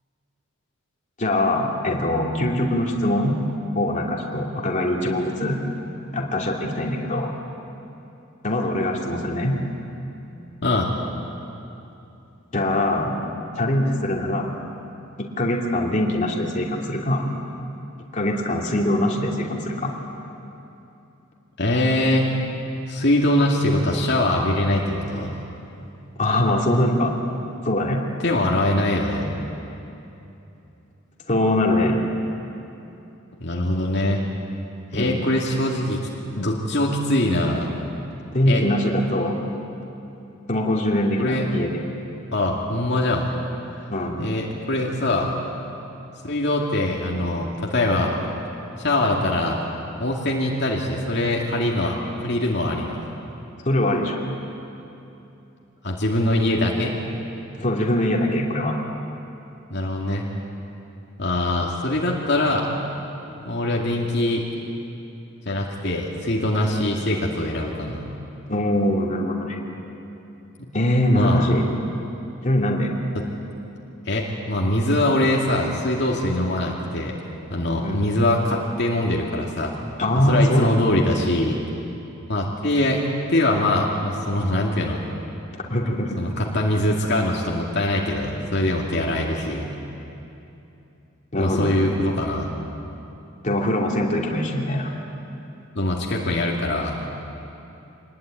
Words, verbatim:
じゃあ、えっと、究極の質問をなんかちょっとお互いに一問ずつあの出し合っていきたいんだけど、じゃあまず俺が質問するね。うん。じゃあ、チャレンジするなら、いっかげつかん電気なしで生活するか、いっかげつかん水道なしで生活するか。えー、水道なしってことはシャワー浴びれないってこと？ああ、まあそうなるか。そうだね。手も洗えないよね。そうなるね。なるほどね。えー、これ正直き、どっちもきついな。え、電気なしだと、スマホ充電できない、これ、家で。あ、ほんまじゃん。うん。えー、これさ、水道って、あの、例えば、シャワーだったら、温泉に行ったりして、それ借りるのは、借りるのはあり？それはありでしょ。あ、自分の家だけ？そう、自分の家だけ、これは。なるほどね。ああ、それだったら、俺は電気じゃなくて、水道なし生活を選ぶかな。おー、なるほどね。えー、難しい。まちなみになんで？あ、だえ、まあ水は俺さ、水道水飲まなくて、あの、うん。水は買って飲んでるからさ、まあそああ、れはいつそうなんだ。も通りだし、まあ手、手はまあ、その、なんていうの、その買った水使うのちょっともったいないけど、それでも手洗えるし、まあそうなるほど。いうことかな。でもお風呂も銭湯行けばいいしみたいな。まあ近くにあるから、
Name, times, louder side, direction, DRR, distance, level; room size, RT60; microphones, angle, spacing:
voice 1, 1.2-3.4 3.7-5.6 6.1-7.3 8.4-9.5 12.5-13.2 13.6-14.5 15.2-17.2 18.1-19.9 26.2-27.1 27.6-28.0 31.3-32.0 34.9-35.2 38.3-39.4 40.5-41.8 43.9-44.3 53.6-54.2 57.5-58.8 68.5-69.6 70.7-71.6 72.4-72.9 77.8-78.0 80.0-80.7 85.6-86.2 89.0-89.2 91.3-91.7 93.4-94.9, left 1 dB, 35° left, -1 dB, 2.8 m, -22 dB
voice 2, 21.6-22.3 22.9-25.3 28.2-29.2 33.4-34.2 34.9-36.0 36.3-37.7 38.5-38.6 41.2-41.5 42.3-43.2 43.8-43.9 44.2-45.3 46.2-48.2 48.8-49.6 50.0-53.0 55.8-57.0 59.7-60.2 61.2-62.7 63.4-64.5 65.5-68.0 70.6-70.7 71.1-71.4 73.1-73.2 74.1-77.1 77.5-79.7 80.3-81.6 82.3-83.0 83.3-85.0 86.2-89.7 91.4-92.5 95.7-97.1, left 1 dB, 55° left, -2 dB, 2.3 m, -23 dB
25.5 x 20.5 x 9.2 m, 2.9 s
head